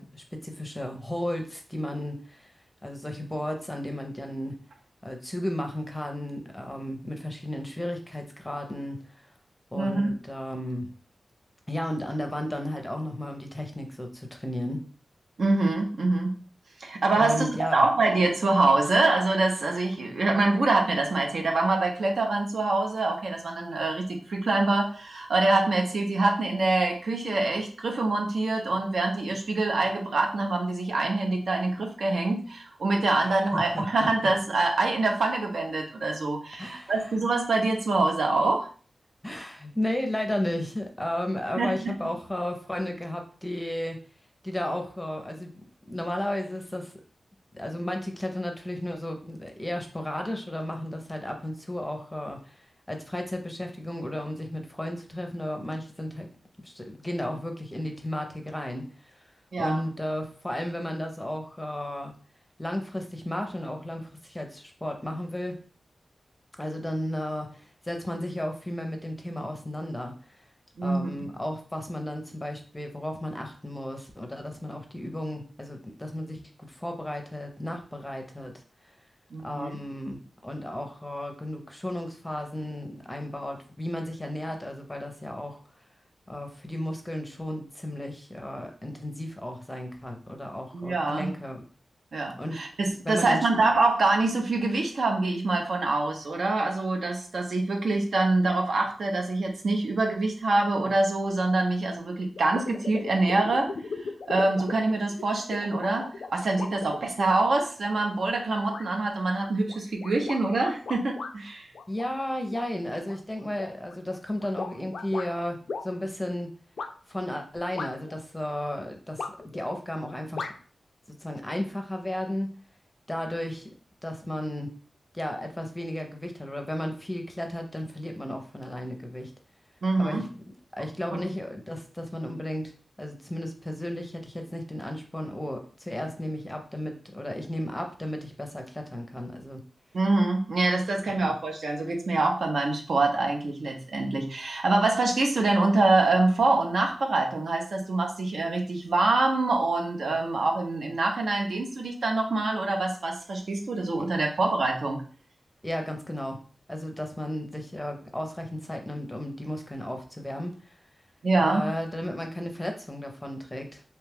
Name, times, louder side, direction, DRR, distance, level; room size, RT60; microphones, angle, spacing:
voice 1, 0.0-2.5 2.8-4.6 5.0-9.0 9.7-10.9 11.7-14.9 17.1-17.8 33.5-34.1 36.6-37.0 39.2-44.0 44.4-45.5 45.9-46.9 47.5-56.3 56.6-59.1 59.6-62.1 62.6-65.6 66.6-70.1 70.8-78.6 79.4-85.6 86.3-91.6 92.4-92.6 93.0-93.5 111.9-116.5 117.1-120.5 121.2-122.5 123.1-123.7 124.0-124.7 125.1-129.3 130.0-130.3 130.7-132.7 133.0-139.6 141.1-141.3 154.0-154.1 155.6-156.4 156.7-160.7 161.4-163.8, left 1 dB, 10° left, 4 dB, 0.5 m, -34 dB
voice 2, 9.7-10.1 15.4-16.4 16.8-38.7 41.6-42.1 59.5-59.8 70.8-71.2 79.3-79.7 90.7-91.3 92.1-103.8 104.3-111.7 129.8-130.3 131.1-131.2 139.9-155.0 161.2-161.6, right 2 dB, 75° right, 2 dB, 0.6 m, -25 dB
sound 1, 101.9-102.0 102.3-107.4 108.0-108.4 108.7-108.9 109.4-111.3 111.7-112.6 113.1-115.3 115.7-115.9 116.8-116.9 117.7-118.2 119.2-119.6 120.4-120.5, left 4 dB, 85° left, 0.3 m, -37 dB
2.8 x 2.2 x 3.4 m, 0.40 s
wide cardioid pair, 100°, 0 cm